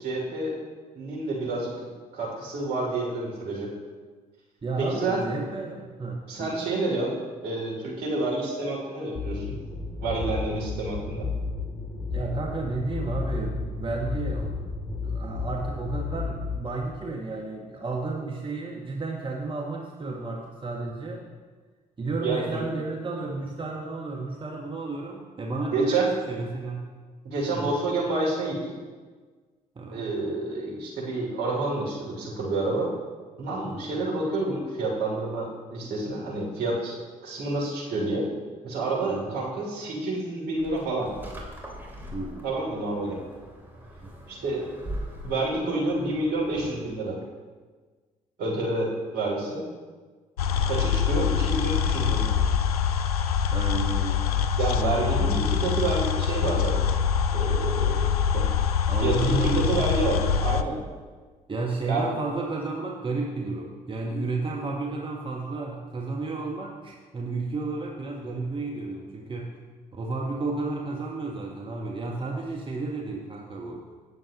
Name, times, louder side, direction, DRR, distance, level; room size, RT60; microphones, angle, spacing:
voice 1, 0.0-0.5 0.9-1.8 2.1-3.7 4.8-5.2 6.3-7.1 7.4-9.6 10.0-11.3 22.2-22.6 25.7-26.1 27.3-28.7 29.9-32.9 33.4-36.9 37.2-38.3 38.6-41.1 42.4-43.2 44.3-44.6 45.2-47.2 48.4-49.6 50.6-52.4 54.6-56.9 57.3-58.1 58.3-58.4 59.0-60.8 61.8-62.1, right 2 dB, 60° right, -3 dB, 3.0 m, -28 dB
voice 2, 4.6-6.6 12.1-14.5 15.0-21.2 22.0-26.9 27.5-27.7 29.7-30.1 33.6-33.9 39.1-39.4 42.1-42.5 44.0-44.1 50.5-50.7 53.5-54.2 58.9-60.2 61.5-69.5 69.9-73.9, right 3 dB, 25° right, 0 dB, 1.5 m, -32 dB
sound 1, 9.1-16.5, left 4 dB, 20° left, 2.7 m, -32 dB
sound 2, 40.6-46.9, equal, 10° right, 3.1 m, -41 dB
sound 3, 50.4-60.6, left 7 dB, 80° left, 0.4 m, -24 dB
18.0 x 7.5 x 3.0 m, 1.4 s
figure-of-eight pair, 45°, 19 cm